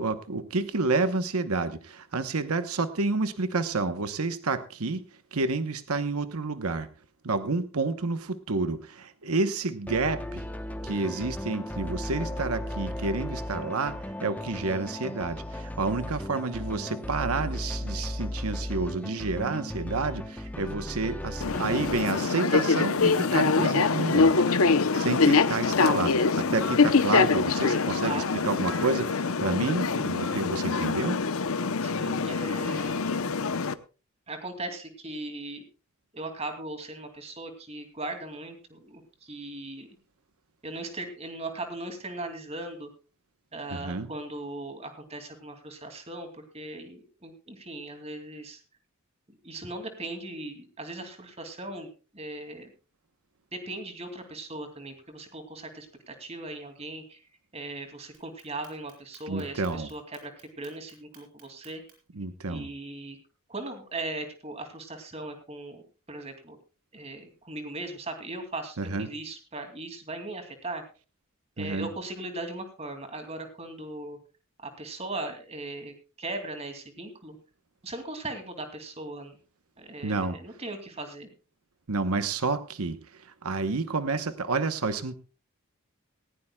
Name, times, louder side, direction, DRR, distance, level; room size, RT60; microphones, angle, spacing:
voice 1, 0.0-5.0 5.3-6.9 7.2-10.4 10.8-24.3 24.9-31.2 43.7-44.1 59.3-59.9 62.2-62.7 68.8-69.1 71.6-71.9 80.0-80.4 81.9-85.2, right 3 dB, 90° right, 10 dB, 1.0 m, -29 dB
sound 1, 9.9-22.0, left 1 dB, 5° left, 0.9 m, -35 dB
sound 2, 21.4-33.7, left 4 dB, 80° left, 0.8 m, -24 dB
voice 2, 28.7-29.5 31.8-33.0 34.3-35.6 36.1-39.9 40.6-42.9 43.5-48.6 49.3-52.7 53.5-61.8 62.5-63.2 63.5-66.6 66.9-70.8 71.6-74.2 74.6-77.4 77.8-79.4 79.8-81.3, right 2 dB, 30° right, 7 dB, 2.5 m, -39 dB
Clock, 58.1-62.2, right 6 dB, 60° right, 5.2 m, -56 dB
18.5 x 16.0 x 2.3 m, 0.34 s
head